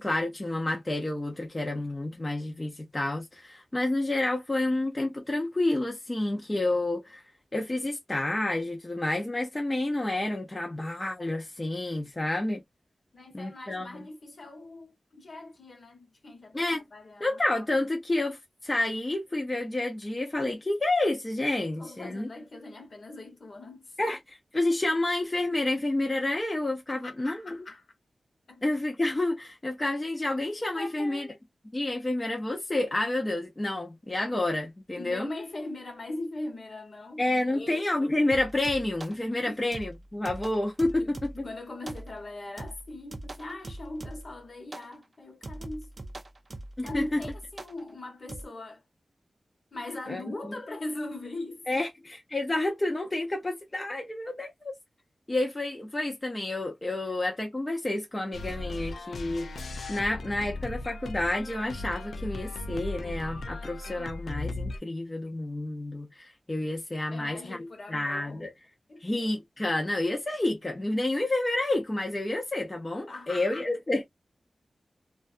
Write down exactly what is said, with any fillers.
Claro, tinha uma matéria ou outra que era muito mais difícil e tal, mas no geral foi um tempo tranquilo, assim, que eu, eu fiz estágio e tudo mais, mas também não era um trabalho assim, sabe? Na enfermagem, o mais Então, difícil é o dia a dia, né? De quem já tá é, trabalhando. total, tanto que eu saí, fui ver o dia a dia e falei, que que é isso, Tô gente? fazendo aqui, eu tenho apenas oito anos. Tipo assim, chama a enfermeira, a enfermeira era eu, eu ficava, não, eu ficava, eu ficava, gente, alguém chama a enfermeira. Dia, a enfermeira é você. Ai, meu Deus. Não. E agora? Entendeu? Nenhuma enfermeira mais enfermeira, não. É, não tem alguma enfermeira premium? Enfermeira premium, por favor. Quando eu comecei a trabalhar era assim, tipo assim, ah, chama o pessoal da I A. Aí eu, cara, isso. Não tem assim um- uma pessoa mais adulta pra resolver isso. É, exato, eu não tenho capacidade, meu Deus. E aí foi, foi isso também. Eu, eu até conversei isso com uma amiga minha que na, na época da faculdade eu achava que eu ia ser, né, a, a profissional mais incrível do mundo. Eu ia ser a Eu mais agi por amor. realizada, rica. Não, eu ia ser rica. Nenhum enfermeiro é rico, mas eu ia ser, tá bom? Eu ia ser.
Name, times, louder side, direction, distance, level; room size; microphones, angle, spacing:
voice 1, 0.0-7.2 7.5-12.6 13.3-13.9 16.5-16.8 17.2-22.3 24.0-27.4 28.6-31.3 31.7-35.3 37.2-41.4 46.8-47.2 50.1-50.2 51.7-54.8 55.3-67.6 67.9-68.5 69.0-74.1, left 2 dB, 20° left, 0.6 m, -29 dB
voice 2, 13.1-17.4 21.7-24.0 26.9-27.8 28.5-28.6 30.7-31.4 35.0-37.2 37.5-37.9 39.4-39.6 41.0-46.2 46.8-48.8 49.7-51.9 64.0-64.1 67.1-68.5 68.9-69.3 73.1-73.7, left 2 dB, 50° left, 1.0 m, -40 dB
sound 1, 38.3-39.2 39.7-41.5 41.9-42.3 42.6-44.4 44.7-45.0 45.4-47.8 48.3-48.4, right 2 dB, 35° right, 0.4 m, -42 dB
sound 2, 58.3-64.8, left 2 dB, 90° left, 0.4 m, -37 dB
2.6 x 2.2 x 2.4 m
wide cardioid pair, 130°, 0 cm